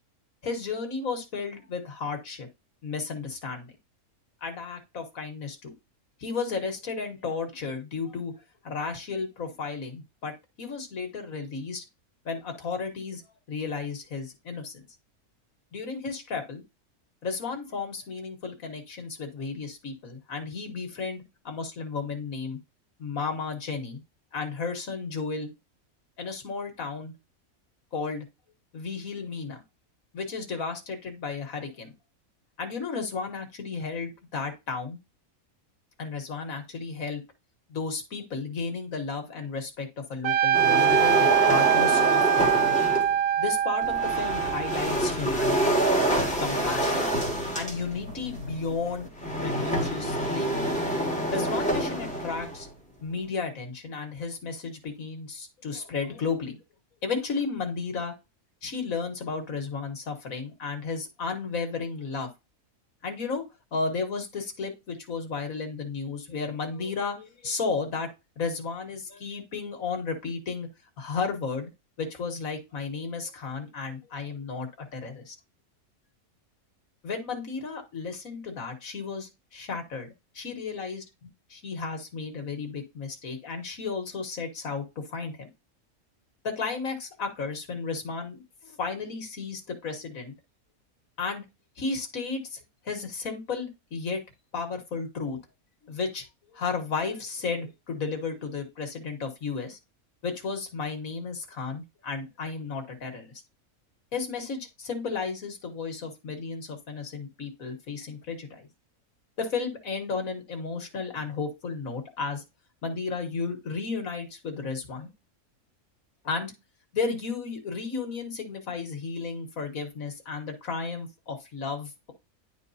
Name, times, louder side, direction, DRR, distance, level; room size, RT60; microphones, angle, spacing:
voice 1, 0.4-2.5 2.8-3.7 4.4-5.7 6.2-8.3 8.6-11.8 12.3-13.2 13.5-14.8 15.7-16.6 17.2-22.6 23.0-24.0 24.3-25.5 26.2-27.1 27.9-28.3 28.7-29.6 30.1-31.9 32.6-35.0 36.0-37.2 37.7-42.9 43.4-45.8 46.4-47.1 47.5-49.1 49.4-50.5 51.3-52.7 53.0-56.6 57.0-58.1 58.6-62.3 63.0-63.4 63.7-68.1 68.4-70.7 71.0-71.7 72.0-75.4 77.0-85.5 86.4-90.3 91.2-91.4 91.8-92.6 92.9-94.2 94.5-95.4 95.8-96.2 96.5-99.8 100.2-103.3 104.1-108.7 109.4-112.4 112.8-115.1 116.2-116.5 116.9-122.1, left 4 dB, 70° left, 5 dB, 1.8 m, -33 dB
Trumpet, 40.2-45.0, right 10 dB, 80° right, 1.1 m, -23 dB
sound 1, 40.5-43.1 43.8-52.7, right 1 dB, 5° left, 2.1 m, -27 dB
10.0 x 4.4 x 2.8 m, 0.25 s
omnidirectional pair, 1.5 m